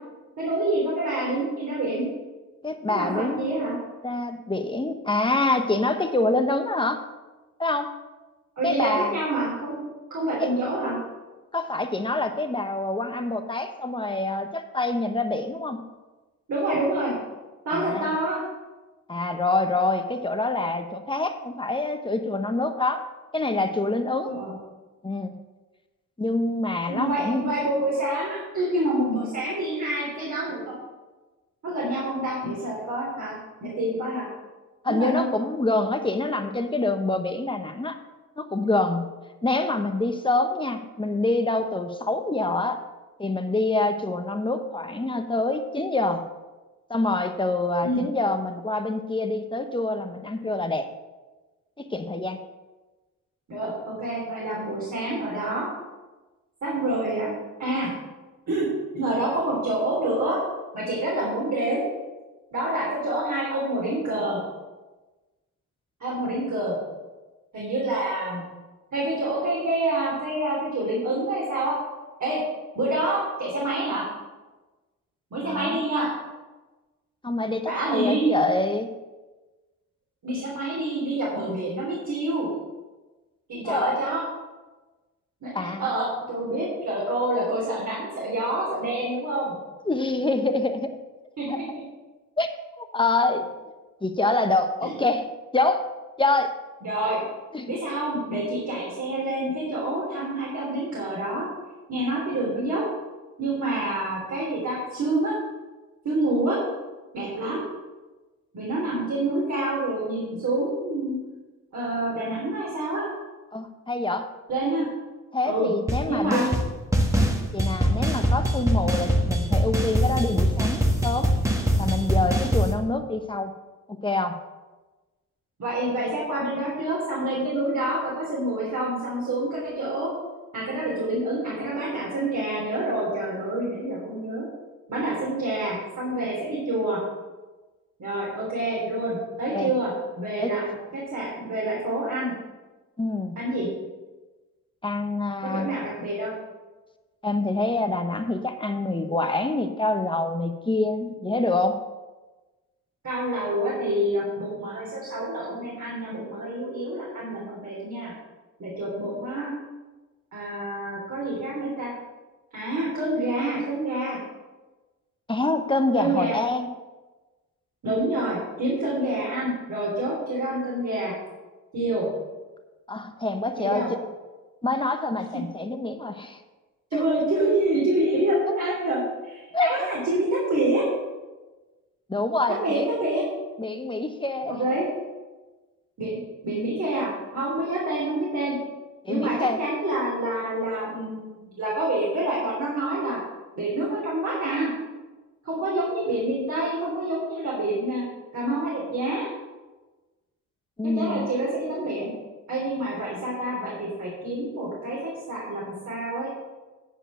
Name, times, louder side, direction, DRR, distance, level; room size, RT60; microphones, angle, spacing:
voice 1, 0.4-2.1 2.9-3.8 8.6-9.8 10.1-11.0 16.5-17.1 17.7-18.4 24.3-24.5 26.9-30.8 31.6-33.3 33.6-34.3 34.9-35.3 38.6-38.7 47.8-48.0 53.5-55.7 56.6-57.3 57.6-57.9 58.5-58.7 58.9-60.4 60.7-61.8 62.5-64.4 66.0-66.8 67.5-68.4 68.9-71.8 72.2-72.4 72.8-74.0 75.3-76.1 77.7-78.3 80.2-82.5 83.5-84.2 85.4-89.6 91.4-91.8 94.8-94.9 96.8-97.2 97.7-101.5 101.9-102.8 103.4-105.3 106.0-106.6 107.1-107.6 108.5-111.2 111.7-113.0 114.5-114.9 115.5-115.7 116.1-116.4 125.6-130.1 130.5-134.5 134.9-137.0 138.0-140.7 140.9-142.3 143.4-143.7 145.4-146.3 153.0-158.1 158.6-159.5 160.3-161.9 162.5-164.2 166.0-166.4 167.8-171.1 171.7-172.1 173.6-173.9 176.9-180.9 182.5-183.3 184.5-184.9 186.0-188.6 189.1-193.2 193.6-194.7 195.4-198.0 198.3-199.3 201.0-202.1 202.5-206.3, right 1 dB, 60° right, -6 dB, 3.5 m, -27 dB
voice 2, 2.6-3.5 4.0-7.0 7.6-7.9 8.6-9.2 10.4-10.5 11.5-15.8 17.7-18.1 19.1-23.0 23.3-24.3 25.0-25.3 26.2-27.5 34.8-38.0 38.4-39.1 39.4-42.8 43.2-46.3 46.9-50.9 51.8-52.4 75.4-75.8 77.2-78.9 83.6-84.0 85.5-85.9 89.8-91.0 91.5-91.6 92.4-93.7 94.0-95.9 96.2-96.5 97.5-97.8 113.5-114.3 115.3-116.6 117.5-121.3 121.8-123.5 123.9-124.4 139.5-139.7 140.4-140.5 143.0-143.4 144.8-145.8 147.2-151.8 165.3-166.7 172.9-173.8 174.6-176.4 176.9-177.0 179.5-179.9 182.1-182.9 183.6-184.6 189.0-189.6 200.8-201.3, left 2 dB, 15° left, 7 dB, 1.0 m, -26 dB
sound 1, 115.9-116.0 116.3-116.7 116.9-122.7, equal, 10° right, 1.4 m, -23 dB
10.0 x 5.0 x 7.6 m, 1.2 s
cardioid pair, 90°, 32 cm